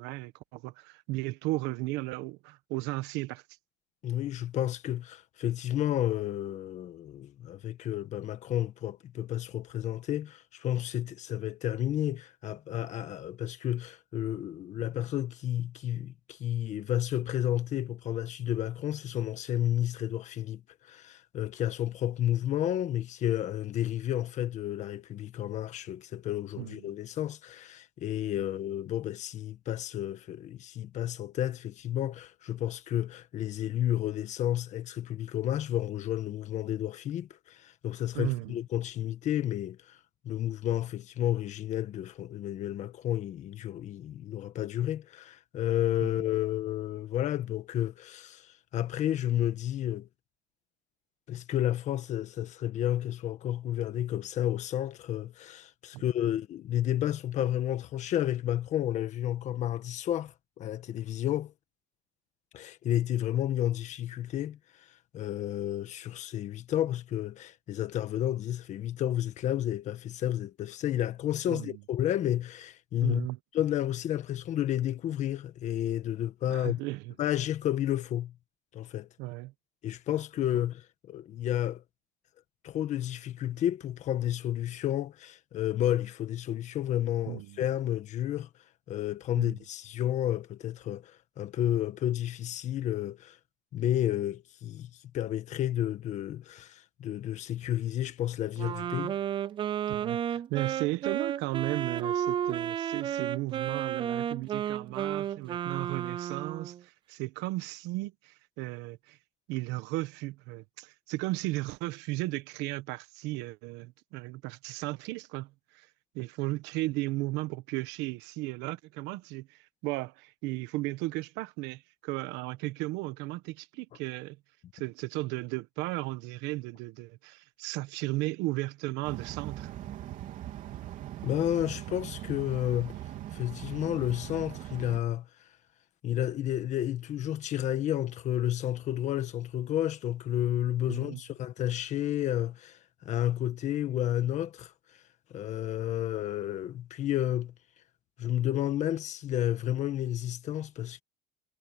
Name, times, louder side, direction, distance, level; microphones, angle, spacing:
voice 1, 0.0-3.4 26.6-26.8 38.1-38.6 46.0-46.3 55.9-56.0 71.5-71.8 73.0-73.4 76.5-77.1 79.2-79.5 87.2-87.6 89.4-89.6 99.9-109.2 109.5-115.9 116.1-124.4 124.7-129.7 140.9-141.2, right 20 dB, 65° right, 1.1 m, -35 dB
voice 2, 4.0-40.0 40.2-50.1 51.3-61.5 62.5-64.6 65.1-73.3 73.5-76.8 77.2-78.3 78.7-79.1 79.8-81.8 82.6-88.5 88.9-91.1 91.4-93.4 93.7-99.2 131.2-133.0 133.3-135.3 136.0-144.7 145.3-147.5 148.2-151.0, left 12 dB, 35° left, 1.5 m, -31 dB
Wind instrument woodwind instrument, 98.6-106.8, right 10 dB, 25° right, 0.5 m, -32 dB
sound 1, 129.0-135.0, right 12 dB, 40° right, 3.8 m, -41 dB
cardioid pair, 165°, 20 cm